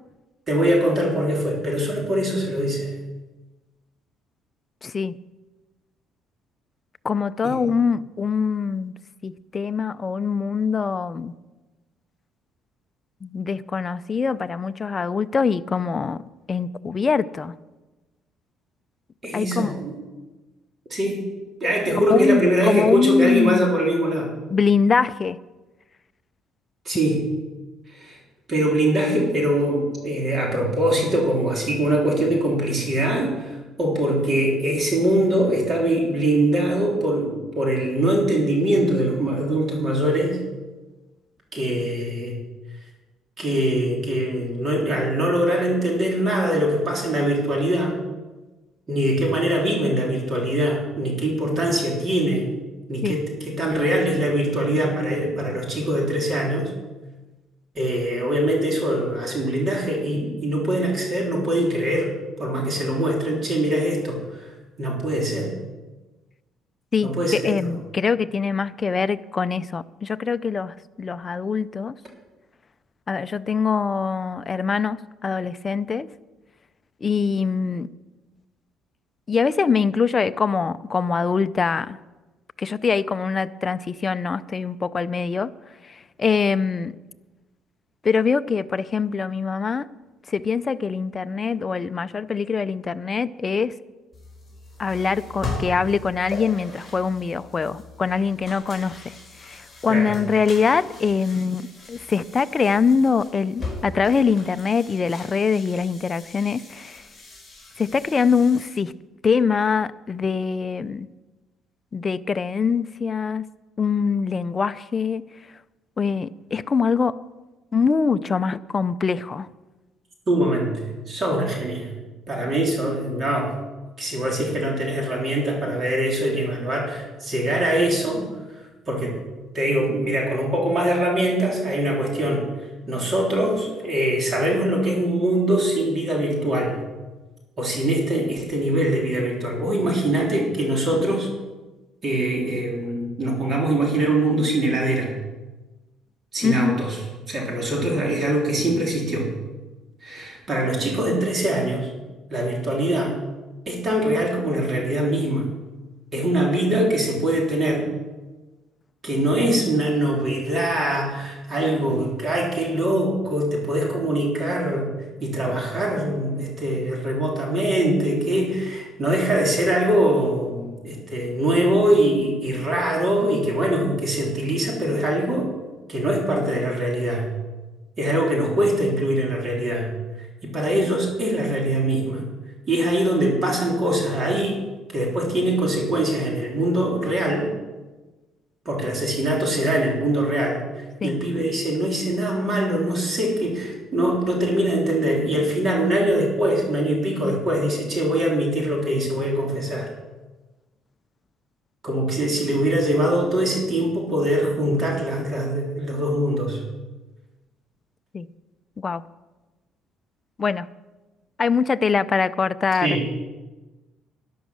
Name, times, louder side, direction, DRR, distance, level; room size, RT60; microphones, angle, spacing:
voice 1, 0.5-2.9 7.4-7.6 19.2-20.0 20.9-21.2 21.6-24.3 26.8-27.3 27.9-28.2 28.5-40.4 41.5-42.4 43.4-48.0 48.9-52.5 52.9-56.7 57.7-62.1 62.4-64.5 64.8-65.5 67.0-67.7 99.9-100.1 120.3-121.9 122.3-123.5 124.0-128.2 128.9-129.2 129.5-132.5 132.9-136.8 137.6-141.3 142.0-145.1 146.3-147.0 147.3-149.3 150.0-151.9 152.3-153.2 153.7-155.5 156.1-157.9 159.0-175.5 175.9-177.3 178.0-179.9 180.4-182.3 182.7-184.6 184.9-187.5 188.6-199.9 201.8-206.6 212.8-213.0, right 1 dB, 35° right, -1 dB, 3.4 m, -23 dB
voice 2, 4.8-5.1 7.0-8.9 9.2-11.3 13.2-16.2 16.5-17.5 19.3-19.7 22.1-23.7 24.5-25.4 53.0-53.2 66.9-72.0 73.1-76.1 77.0-77.9 79.3-82.0 82.6-85.5 85.9-86.9 88.0-89.9 90.3-93.7 94.8-99.1 99.4-107.0 107.8-108.9 109.2-111.1 111.9-113.5 113.8-115.2 116.0-117.2 117.7-119.5 146.4-146.8 180.8-180.9 191.0-191.2 208.1-208.3 208.8-209.0 210.4-210.7 211.4-213.0, left 5 dB, 30° left, 13 dB, 0.5 m, -23 dB
sound 1, 94.1-108.8, left 2 dB, 5° left, 5.4 m, -38 dB
12.5 x 11.0 x 6.3 m, 1.2 s
cardioid pair, 130°, 0 cm